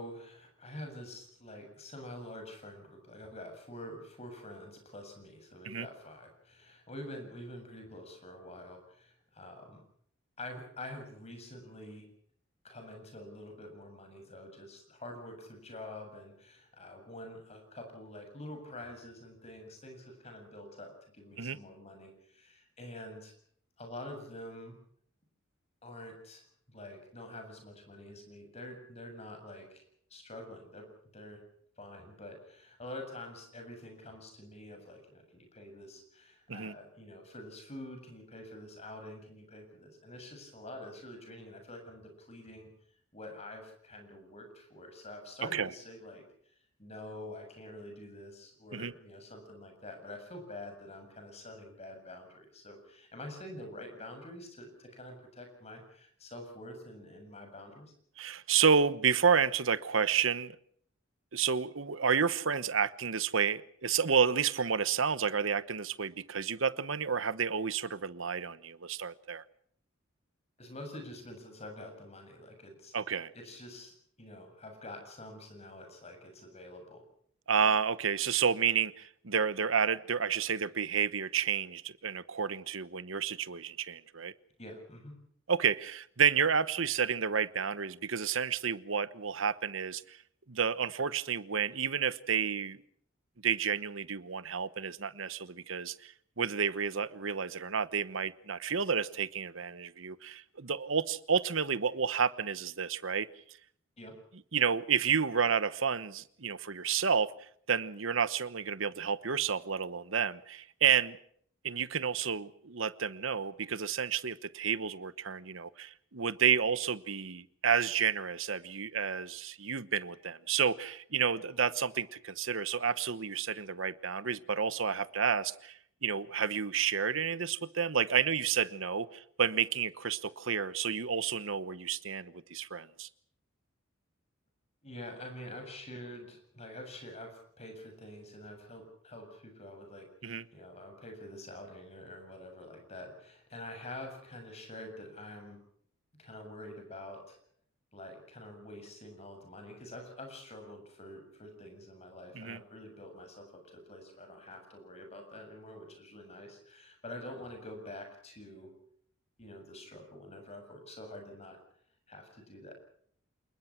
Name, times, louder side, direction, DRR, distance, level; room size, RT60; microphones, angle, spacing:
voice 1, 0.0-9.8 10.4-12.1 12.6-23.3 23.8-24.8 25.8-26.4 26.7-29.8 30.1-30.9 31.1-31.4 31.8-42.7 43.1-46.2 46.8-57.9 70.6-72.9 73.3-77.0 84.6-85.1 104.0-104.1 134.8-145.6 146.2-147.4 147.9-158.7 159.4-161.6 162.1-162.7, left 1 dB, 30° left, 5 dB, 7.4 m, -47 dB
voice 2, 58.2-60.6 61.3-69.4 72.9-73.3 77.5-84.3 85.5-90.2 90.5-92.8 93.4-103.3 104.5-107.3 107.7-111.2 111.6-133.1 140.2-140.4 152.3-152.6, right 6 dB, 70° right, 16 dB, 1.1 m, -30 dB
28.0 x 20.5 x 6.0 m, 0.63 s
head